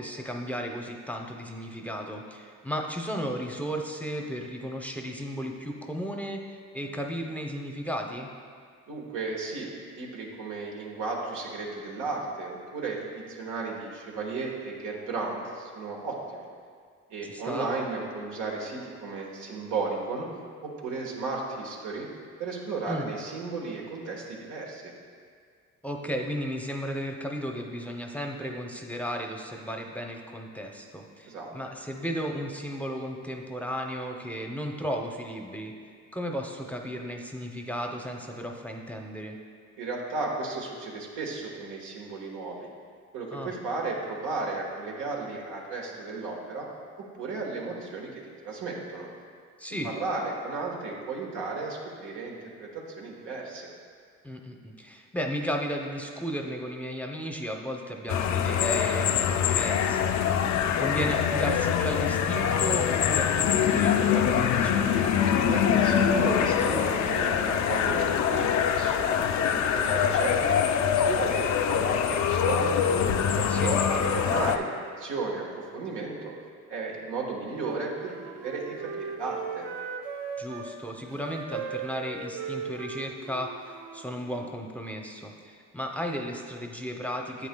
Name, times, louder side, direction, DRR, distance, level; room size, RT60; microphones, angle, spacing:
voice 1, 0.0-8.3 17.2-17.7 22.9-23.1 25.8-35.7 36.1-39.4 43.3-43.5 49.6-49.9 54.2-65.2 73.5-73.7 80.4-87.5, equal, 5° left, 2 dB, 0.6 m, -35 dB
voice 2, 8.9-16.5 17.1-20.3 20.6-22.1 22.4-24.9 31.2-31.5 39.8-42.7 43.1-46.7 47.0-49.1 49.8-53.7 65.5-70.6 70.9-72.7 73.4-76.3 76.7-79.7, right 3 dB, 85° right, -1 dB, 1.4 m, -34 dB
sound 1, 58.1-74.6, left 8 dB, 65° left, 0.5 m, -24 dB
Wind instrument woodwind instrument, 77.6-80.7 81.1-84.6, right 6 dB, 65° right, 0.8 m, -38 dB
9.7 x 8.1 x 2.2 m, 2.1 s
cardioid pair, 90°, 30 cm